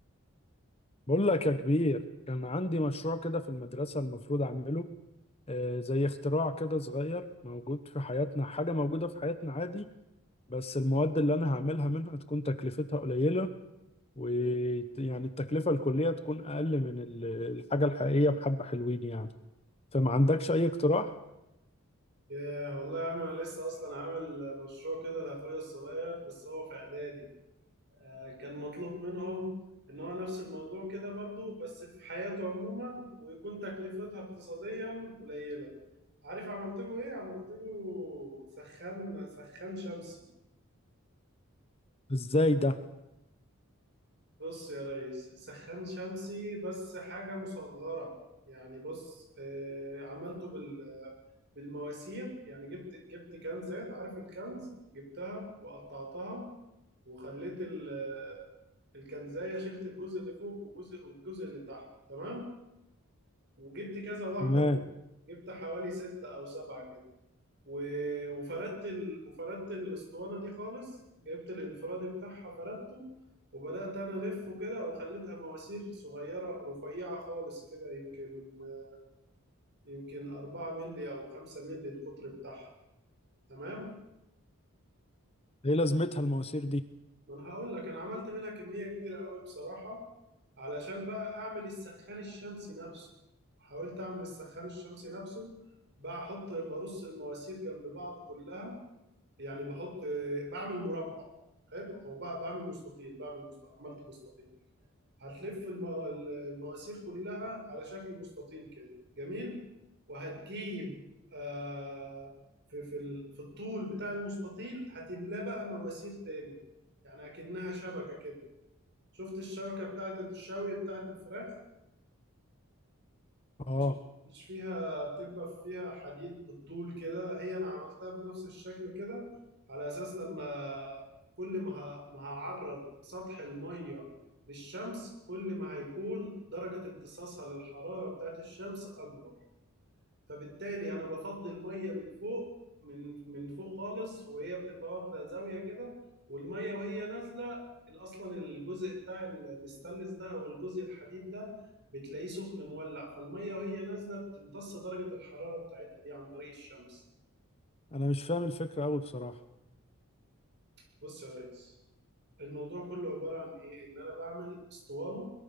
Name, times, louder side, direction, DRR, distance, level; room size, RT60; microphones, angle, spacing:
voice 1, 1.1-2.0 2.3-4.9 5.5-9.9 10.5-13.5 14.2-19.3 19.9-21.1 42.1-42.8 64.4-64.8 85.6-86.8 123.7-124.0 157.9-159.3, left 1 dB, 25° left, 11 dB, 1.0 m, -30 dB
voice 2, 22.3-27.3 28.0-29.5 29.9-35.7 36.2-40.2 44.4-48.1 48.5-51.2 51.5-56.5 57.1-58.5 58.9-62.5 63.6-64.8 65.2-67.0 67.6-70.9 71.2-73.1 73.5-79.0 79.8-82.7 83.5-83.9 87.3-90.0 90.6-93.1 93.6-95.5 96.0-98.8 99.4-101.3 101.7-104.5 105.2-108.9 109.2-109.6 110.1-110.9 111.3-112.3 112.7-116.6 117.0-118.4 119.1-121.5 123.7-123.8 124.3-129.3 129.7-131.0 131.4-134.1 134.5-139.3 140.3-142.5 142.8-146.0 146.3-151.6 151.9-157.0 161.0-161.7 162.4-165.3, equal, 50° right, 2 dB, 7.4 m, -40 dB
23.0 x 21.5 x 7.0 m, 0.90 s
head